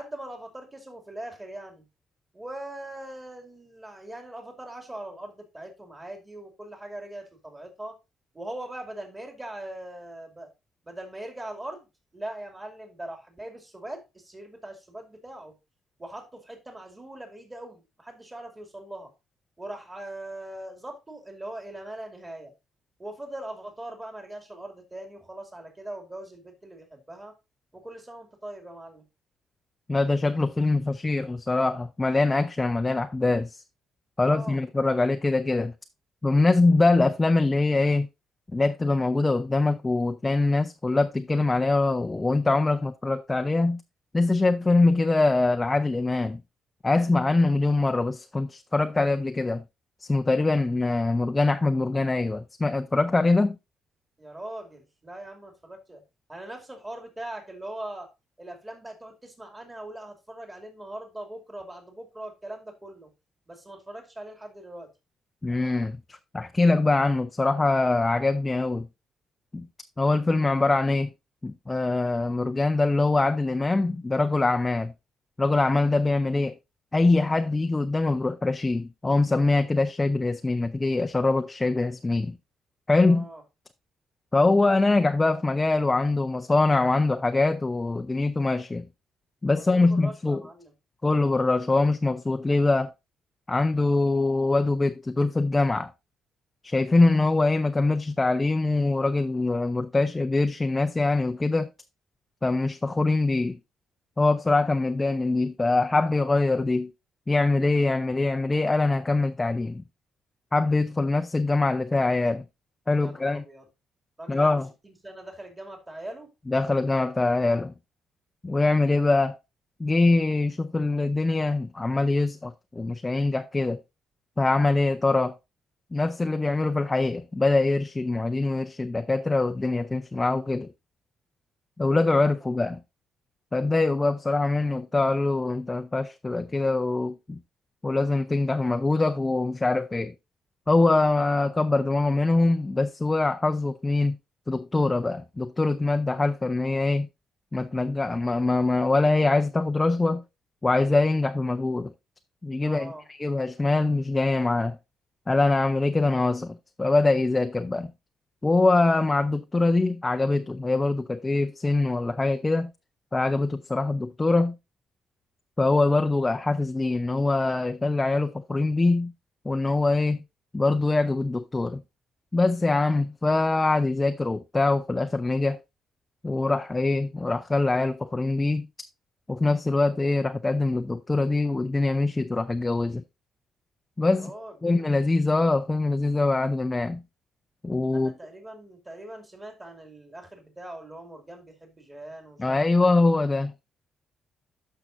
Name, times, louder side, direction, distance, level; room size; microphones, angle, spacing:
voice 1, 0.0-1.9 2.3-7.9 8.3-10.5 10.8-11.8 12.1-15.5 16.0-19.1 19.6-22.5 23.0-27.3 27.7-29.1 34.2-34.6 54.2-56.0 56.3-58.1 58.4-63.1 63.5-64.9 83.0-83.4 89.7-90.7 113.0-113.6 114.2-116.3 152.6-153.0 184.0-184.5 187.9-192.6, right 1 dB, 20° right, 2.4 m, -41 dB
voice 2, 29.9-33.6 34.2-35.7 36.2-38.1 38.5-43.8 44.1-46.4 46.8-49.6 50.0-53.6 65.4-68.9 69.5-69.7 70.0-71.1 71.4-74.9 75.4-76.5 76.9-82.4 82.9-83.3 84.3-88.9 89.4-90.4 91.0-92.9 93.5-95.9 96.6-101.7 102.4-103.6 104.2-106.9 107.3-109.8 110.5-112.4 112.9-113.4 114.3-114.7 116.5-117.7 118.4-119.4 119.8-123.8 124.4-125.3 125.9-130.7 131.8-132.8 133.5-137.4 137.8-140.1 140.7-144.2 144.5-147.1 147.5-150.2 150.6-151.9 152.4-154.8 155.3-157.9 158.4-162.7 163.1-164.6 165.6-169.1 169.4-170.2 170.5-171.8 172.3-175.6 176.2-178.7 179.3-183.0 184.0-184.3 184.6-187.0 187.6-188.1 192.4-193.5, left 3 dB, 20° left, 0.5 m, -23 dB
12.0 x 5.6 x 2.5 m
cardioid pair, 90°, 0 cm